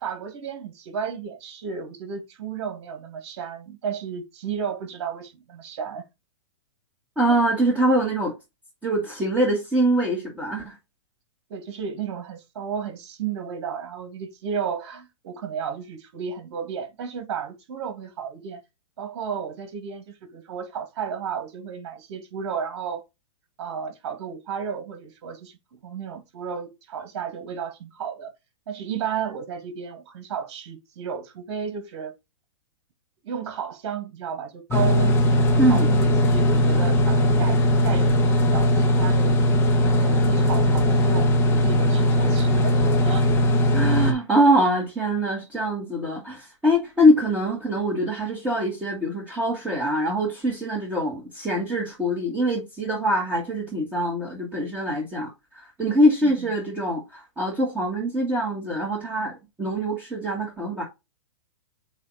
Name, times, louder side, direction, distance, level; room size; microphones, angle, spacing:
voice 1, 0.0-6.0 7.3-7.4 11.5-18.6 19.0-23.0 23.6-28.3 28.7-32.1 33.2-39.4 39.9-42.8 43.0-43.3 56.2-56.5, right 7 dB, 60° right, 2.2 m, -33 dB
voice 2, 7.2-8.3 8.8-10.8 35.6-35.9 43.7-60.8, equal, 10° right, 1.9 m, -23 dB
sound 1, 34.7-44.1, left 1 dB, 15° left, 1.2 m, -19 dB
8.1 x 2.9 x 4.1 m
hypercardioid pair, 140°, 16 cm